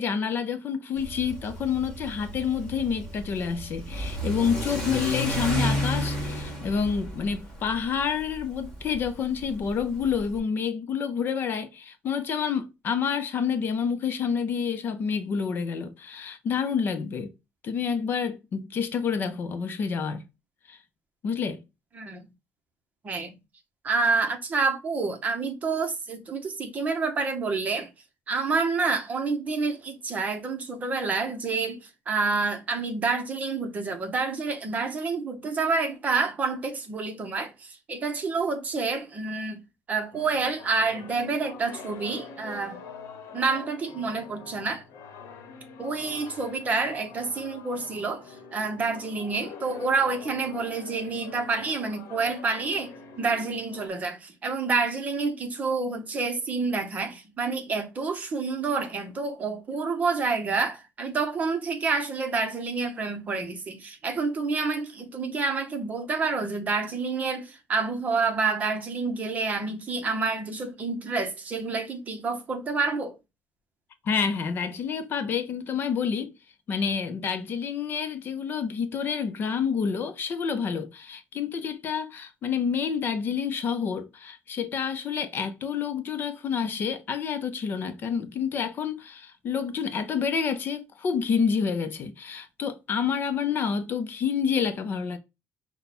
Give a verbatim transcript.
জানালা যখন খুলছি তখন মনে হচ্ছে হাতের মধ্যেই মেঘটা চলে আসে এবং চোখ মেললেই সামনে আকাশ এবং মানে পাহাড়ের মধ্যে যখন সেই বরফগুলো এবং মেঘগুলো ঘুরে বেড়ায় মনে হচ্ছে আমার আমার সামনে দিয়ে আমার মুখের সামনে দিয়ে সব মেঘগুলো উড়ে গেল। দারুণ লাগবে। তুমি একবার চেষ্টা করে দেখো অবশ্যই যাওয়ার, বুঝলে? হুম। হ্যাঁ। আহ আচ্ছা আপু, আমি তো তুমি তো সিকিমের ব্যাপারে বললে। আমার না অনেক দিনের ইচ্ছা, একদম ছোটবেলার, যে আহ আমি দার্জিলিং ঘুরতে যাব। দার্জিলিং দার্জিলিং ঘুরতে যাওয়ার একটা কনটেক্সট বলি তোমার। এটা ছিল হচ্ছে উম আহ, কোয়েল আর দেবের একটা ছবি। আহ নামটা ঠিক মনে পড়ছে না। ওই ছবিটার একটা সিন করছিল দার্জিলিং এ। তো ওরা ওইখানে বলে যে মেয়েটা পালিয়ে, মানে কোয়েল পালিয়ে দার্জিলিং চলে যায়, এবং দার্জিলিং এর কিছু হচ্ছে সিন দেখায়। মানে এত সুন্দর, এত অপূর্ব জায়গা। আমি তখন থেকে আসলে দার্জিলিং এর প্রেমে পড়ে গেছি। এখন তুমি আমাকে তুমি কি আমাকে বলতে পারো যে দার্জিলিং এর আবহাওয়া বা দার্জিলিং গেলে আমি কি আমার যেসব ইন্টারেস্ট সেগুলা কি টেক অফ করতে পারবো? হ্যাঁ হ্যাঁ, দার্জিলিংয়ে পাবে, কিন্তু তোমায় বলি মানে দার্জিলিংয়ের যেগুলো ভিতরের গ্রামগুলো সেগুলো ভালো, কিন্তু যেটা মানে মেন দার্জিলিং শহর সেটা আসলে এত লোকজন এখন আসে, আগে এত ছিল না কারণ, কিন্তু এখন লোকজন এত বেড়ে গেছে, খুব ঘিঞ্জি হয়ে গেছে। তো আমার আবার না অত ঘিঞ্জি এলাকা ভালো লাগে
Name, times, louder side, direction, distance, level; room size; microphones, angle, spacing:
voice 1, 0.0-17.3 17.6-20.2 20.7-20.8 21.2-21.6 74.0-76.3 76.7-95.2, left 6 dB, 40° left, 0.6 m, -28 dB
Car / Accelerating revving vroom, 1.0-10.4, equal, 5° left, 1.8 m, -32 dB
voice 2, 23.0-23.3 23.8-27.9 28.3-31.8 32.1-39.6 39.9-42.8 43.3-44.8 45.8-48.2 48.5-52.9 53.2-73.2, right 4 dB, 30° right, 0.8 m, -28 dB
sound 1, 40.1-53.9, left 5 dB, 75° left, 0.9 m, -45 dB
5.5 x 2.2 x 4.1 m
cardioid pair, 165°, 5 cm